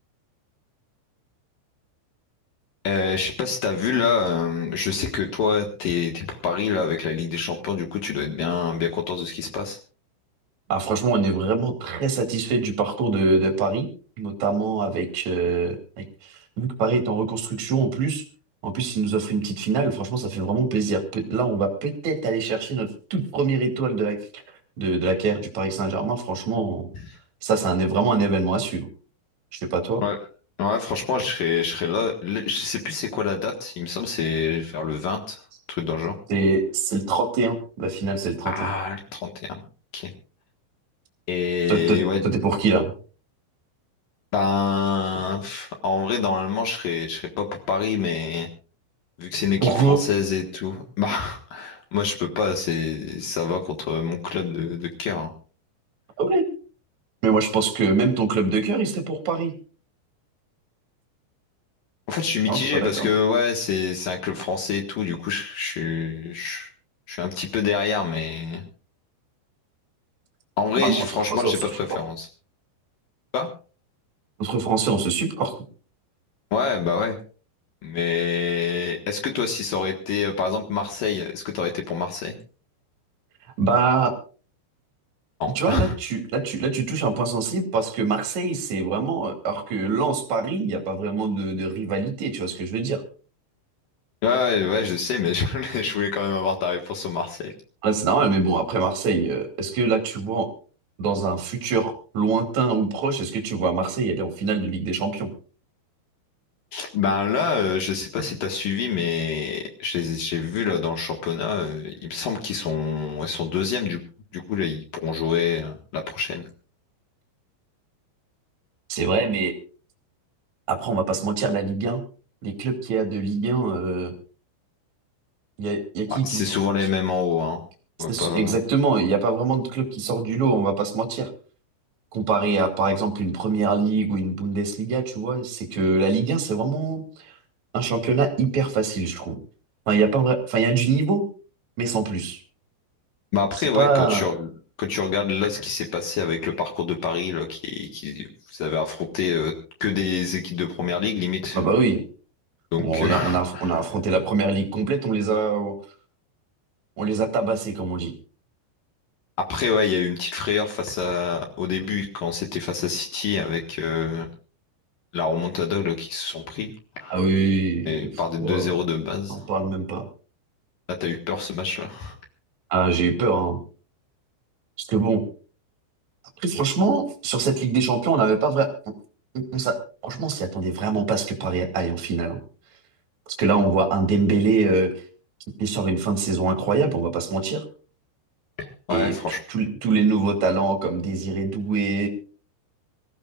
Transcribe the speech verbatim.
Euh, je sais pas si t'as vu là, euh, je sais que toi t'es t'es pour Paris là avec la Ligue des Champions, du coup tu dois être bien bien content de ce qui se passe. Ah, franchement, on est vraiment très satisfait du parcours de, de Paris, notamment avec, euh, avec- vu que Paris est en reconstruction en plus. En plus, il nous offre une petite finale. Franchement, ça fait vraiment plaisir. Pe- Là, on va peut-être aller chercher notre toute première étoile de la, de, de la carrière du Paris Saint-Germain. Franchement, ça, c'est un, vraiment un événement à suivre. Je sais pas Ouais, toi. ouais, franchement je serais je serais là. Le- Je sais plus c'est quoi la date, il me semble que c'est vers le vingt, truc dans le genre. C'est c'est le trente et un. La finale, c'est le trente et un. Ah, le trente et un. Ok. Toi, toi, Et ouais, toi, t'es pour qui là? ben pff, en vrai normalement je serais je serais pas pour Paris, mais vu que c'est une équipe Pourquoi? française et tout, bah moi je peux pas, c'est ça va contre mon club de, de cœur, hein. Ah ouais. Mais moi, je pense que même ton club de cœur, il serait pour Paris. En fait, je suis Non, t'es pas mitigé parce d'accord? que ouais, c'est c'est un club français et tout, du coup, je, je, suis je, je suis un petit peu derrière, mais en Ah, vrai, j'ai- entre franchement, Français, on j'ai se pas de supporte. préférence. Pas? Entre Français, on se supporte. Ouais, bah ouais. Mais est-ce que toi, si ça aurait été, euh, par exemple, Marseille, est-ce que t'aurais été pour Marseille? Bah, tu vois, là, Non. tu, là, tu, là, tu touches un point sensible parce que Marseille, c'est vraiment. euh, Alors que Lens-Paris, il n'y a pas vraiment de, de rivalité, tu vois ce que je veux dire? Ouais, ouais, ouais, je sais, mais je voulais, je voulais quand même avoir ta réponse sur Marseille. Ouais, c'est normal, mais bon, après Marseille, euh, est-ce que là, tu vois, dans un futur lointain ou proche, est-ce que tu vois Marseille aller en finale de Ligue des Champions? Ben là, euh, je sais pas si t'as suivi, mais j'ai j'ai vu là dans le championnat, euh, il me semble qu'ils sont, ils sont deuxièmes du, du coup là, ils pourront jouer euh, la prochaine. C'est vrai, mais après, on va pas se mentir, la Ligue un, les clubs qu'il y a de Ligue un, euh, il y a, il y a Ah, qui c'est qui, souvent les mêmes en haut, hein. On va C'est- pas. Exactement, il n'y a pas vraiment de club qui sort du lot, on va pas se mentir. Comparé à, par exemple, une Première Ligue ou une Bundesliga, tu vois, c'est que la Ligue un, c'est vraiment un championnat hyper facile, je trouve. Enfin, il y a pas vrai... enfin, il y a du niveau, mais sans plus. Mais après, C'est ouais, quand tu, pas... quand tu regardes là ce qui s'est passé avec le parcours de Paris, là, qui, qui vous avez affronté euh, que des équipes de première ligue, Ah limite. bah oui. Bon, Donc, euh, on a, on a, on a affronté la Première Ligue complète, on les a, on les a tabassés, comme on dit. après, ouais, il y a eu une petite frayeur face à, au début, quand c'était face à City, avec euh, la remontada là, qui se sont pris, Ah et oui, par des deux ouais, zéro de on base. parle même pas. Là, t'as eu peur ce match-là. Ah, j'ai eu peur, hein. Parce que bon... Après, franchement, sur cette Ligue des Champions, on n'avait pas vrai... on- on- on s'a- franchement, on s'y attendait vraiment pas à ce que Paris aille en finale, hein. Parce que là, on voit un Dembélé euh, qui est sur une fin de saison incroyable, on va pas se mentir. Ouais, Et franchement. tous tous les nouveaux talents comme Désiré Doué.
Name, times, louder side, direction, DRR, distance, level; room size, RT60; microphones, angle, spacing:
voice 1, 2.8-9.8 30.0-30.2 30.6-35.4 35.7-36.2 38.5-39.6 39.9-40.1 41.3-42.2 44.3-48.5 49.2-55.3 62.1-66.7 67.1-68.6 70.6-72.3 73.3-73.5 76.5-77.2 77.8-82.4 85.4-85.9 94.2-97.5 106.7-114.0 114.3-116.5 126.1-127.6 128.0-128.5 143.3-144.5 144.8-149.5 149.8-151.6 152.7-153.8 159.4-164.3 165.1-166.7 167.0-167.2 167.9-169.4 170.9-172.1 188.6-189.4, left 6 dB, 60° left, 4 dB, 2.7 m, -26 dB
voice 2, 10.7-13.9 14.2-18.2 18.6-24.4 24.8-26.8 27.4-28.9 29.5-30.0 36.3-38.7 41.7-42.9 49.6-50.0 56.2-56.4 57.2-59.5 62.5-63.1 70.8-71.5 71.9-72.0 74.4-75.5 83.6-84.1 85.5-93.0 97.8-100.5 101.0-105.3 118.9-119.5 120.7-122.0 122.4-124.1 125.6-126.4 126.8-126.9 128.1-131.3 132.1-137.0 137.7-139.4 139.9-141.2 141.8-142.4 143.7-144.2 151.5-152.0 152.8-155.7 157.0-158.1 167.1-168.0 168.4-168.8 169.3-170.1 172.7-173.6 174.8-175.2 176.4-178.7 179.3-179.8 180.0-182.4 183.4-184.9 185.6-187.6 188.9-189.1 189.5-192.1, right 4 dB, 50° right, 5 dB, 2.8 m, -23 dB
25.5 x 15.0 x 2.5 m, 0.36 s
omnidirectional pair, 5.5 m